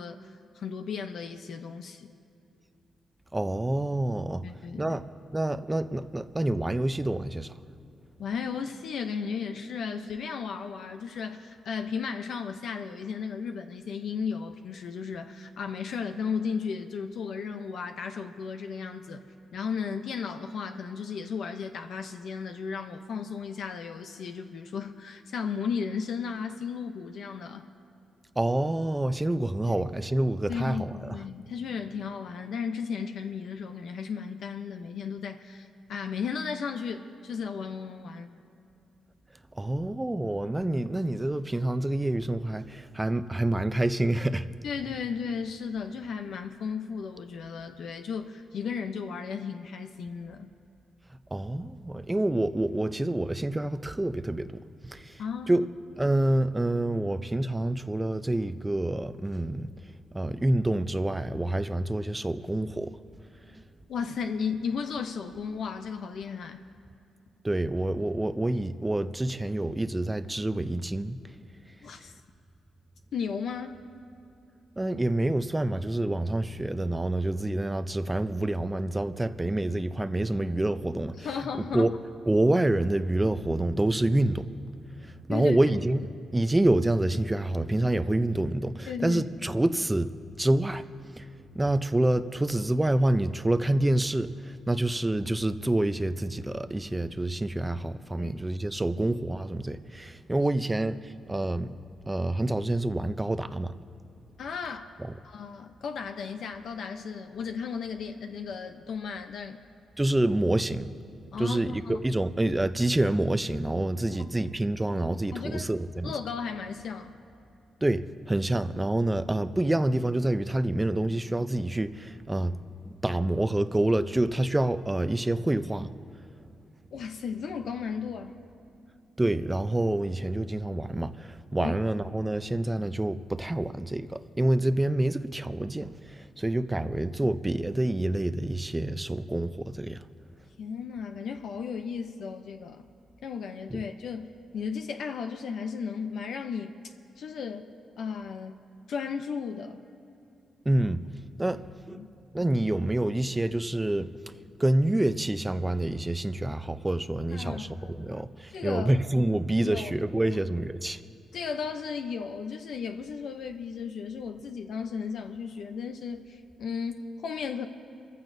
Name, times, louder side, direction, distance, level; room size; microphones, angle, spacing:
voice 1, 0.0-2.1 4.4-5.0 8.2-19.2 19.5-27.7 29.7-29.8 30.5-38.3 44.6-50.5 55.2-55.7 63.9-66.6 71.8-72.1 73.1-73.7 81.2-81.9 85.3-85.6 88.9-89.2 98.2-98.3 104.4-104.9 105.2-109.6 111.3-112.0 115.3-115.7 116.0-117.1 126.9-128.3 131.6-131.8 136.8-136.9 140.6-142.8 143.2-146.8 147.2-148.6 148.9-149.8 151.9-152.1 157.3-158.1 158.5-158.9 159.6-159.9 160.2-160.4 161.3-167.7, left 6 dB, 70° left, 0.7 m, -35 dB
voice 2, 3.3-4.5 4.8-5.1 5.3-7.5 28.4-31.2 39.6-44.5 51.3-55.2 55.5-55.7 56.0-59.7 60.1-63.0 63.5-63.6 67.4-71.2 74.8-81.5 81.7-81.9 82.3-86.0 86.3-90.1 90.4-90.9 91.2-91.3 91.5-101.7 102.1-103.7 110.0-110.9 111.4-116.2 117.8-122.6 122.9-126.0 129.2-140.0 143.7-143.8 150.7-151.0 151.4-152.0 152.3-154.1 154.6-161.0, right 1 dB, 10° right, 0.5 m, -27 dB
27.5 x 15.0 x 2.7 m
cardioid pair, 110°, 0 cm